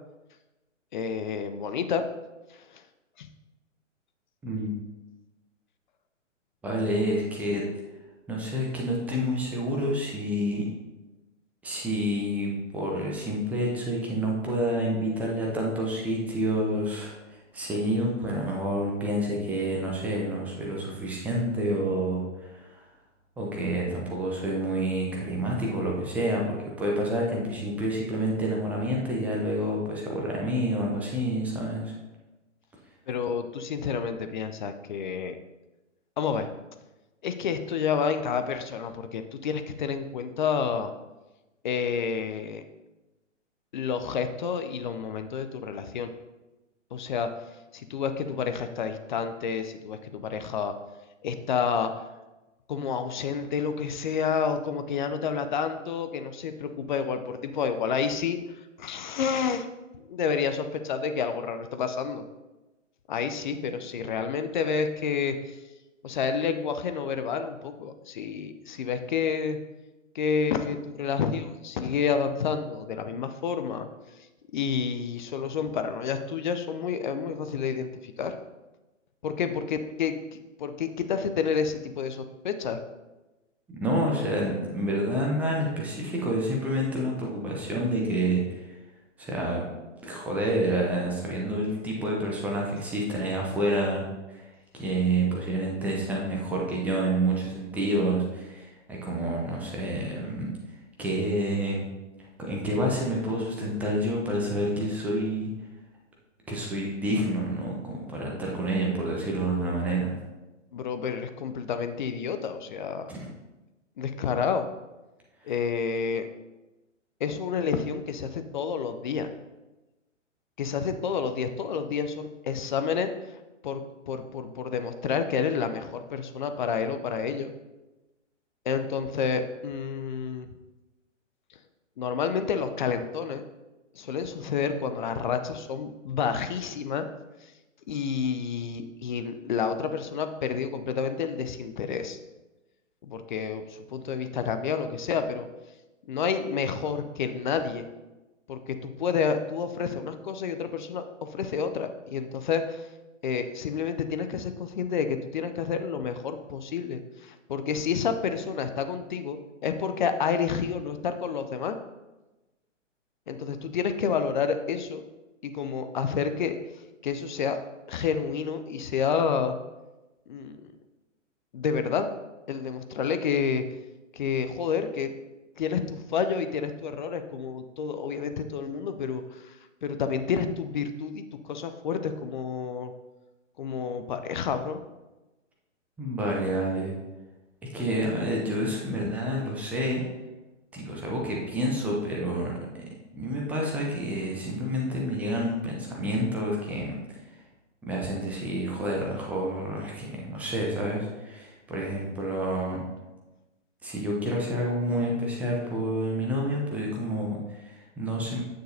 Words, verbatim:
eh, bonita. Mm, Vale, es que no sé, es que no estoy muy seguro si, si por el simple hecho de que no pueda invitarle a tantos sitios seguidos, pues a lo mejor piense que, no sé, no soy lo suficiente o, o que tampoco soy muy carismático o lo que sea, porque puede pasar que en principio es simplemente enamoramiento y ya luego pues se aburre de mí o algo así, ¿sabes? Pero tú sinceramente piensas que... Vamos a ver, es que esto ya va en cada persona, porque tú tienes que tener en cuenta eh, los gestos y los momentos de tu relación. O sea, si tú ves que tu pareja está distante, si tú ves que tu pareja está como ausente, lo que sea, o como que ya no te habla tanto, que no se preocupa igual por ti, pues igual ahí sí deberías sospechar de que algo raro está pasando. Ahí sí, pero si realmente ves que, o sea, el lenguaje no verbal un poco, si, si ves que, que tu relación sigue avanzando de la misma forma y solo son paranoias tuyas, son muy, es muy fácil de identificar. ¿Por qué? Porque, ¿qué, qué- por qué, qué te hace tener ese tipo de sospechas? No, o sea, en verdad nada en específico, es simplemente una preocupación de que, o sea, joder, eh, sabiendo el tipo de personas que existen allá afuera, que posiblemente sean mejor que yo en muchos sentidos, hay como, no sé, mm, ¿qué, en qué base me puedo sustentar yo para saber que soy, que soy digno, ¿no? Como para estar con ella, por decirlo de alguna manera. Bro, pero eres completamente idiota, o sea, descarado. Eh, eso es una elección que se hace todos los días. Que se hace todos los días. Todos los días son exámenes por, por, por, por demostrar que eres la mejor persona para él o para ellos. Entonces, mm, normalmente los calentones suelen suceder cuando las rachas son bajísimas y, y la otra persona ha perdido completamente el desinterés. Porque su punto de vista ha cambiado, lo que sea, pero no hay mejor que nadie. Porque tú puedes, tú ofreces unas cosas y otra persona ofrece otras. Y entonces eh, simplemente tienes que ser consciente de que tú tienes que hacer lo mejor posible. Porque si esa persona está contigo, es porque ha elegido no estar con los demás. Entonces tú tienes que valorar eso y como hacer que, que eso sea genuino y sea mm, de verdad. El demostrarle que, que, joder, que tienes tus fallos y tienes tus errores, como todo, obviamente todo el mundo, pero, pero también tienes tus virtudes y tus cosas fuertes como, como pareja, bro. Vale, vale. Es que a ver, yo eso en verdad lo sé, tipo, es algo que pienso, pero eh, a mí me pasa que simplemente me llegan pensamientos que me hacen decir, joder, a lo mejor, es que no sé, ¿sabes? Por ejemplo, si yo quiero hacer algo muy especial por mi novia, pues como no sé.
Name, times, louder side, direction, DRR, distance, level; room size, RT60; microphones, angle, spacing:
voice 1, 0.9-2.0 2.7-2.8 3.2-3.3 33.1-35.4 36.2-36.5 37.2-40.9 41.6-42.6 43.7-46.1 46.9-47.3 47.7-50.7 51.2-51.9 52.7-58.4 58.8-59.7 60.0-62.2 63.1-65.6 66.0-69.6 70.1-73.9 74.5-78.4 79.2-82.8 110.7-113.1 114.0-114.7 115.4-116.3 117.2-119.3 120.6-123.1 123.6-127.5 128.7-130.5 132.0-133.4 133.9-137.1 137.9-142.2 143.0-145.5 146.1-147.8 148.5-152.9 153.2-161.8 163.3-165.0 165.4-166.5 167.0-167.6 167.9-169.5 170.3-170.6 171.5-172.1 172.5-173.6 174.1-175.1 175.6-179.6 179.8-182.9 183.6-184.8, left 6 dB, 40° left, 8 dB, 0.6 m, -29 dB
voice 2, 4.4-4.8 6.6-7.6 8.3-10.6 11.6-17.1 17.5-22.7 23.4-31.9 83.8-88.8 89.2-89.6 90.0-94.4 94.7-100.5 101.0-101.9 102.2-105.5 106.5-110.1 113.1-113.3 186.0-186.9 187.7-190.0 190.7-192.8 193.1-196.9 197.8-202.8 203.8-208.4, right 1 dB, 5° right, -2 dB, 0.6 m, -28 dB
9.4 x 6.3 x 2.7 m, 1.1 s
figure-of-eight pair, 125°, 38 cm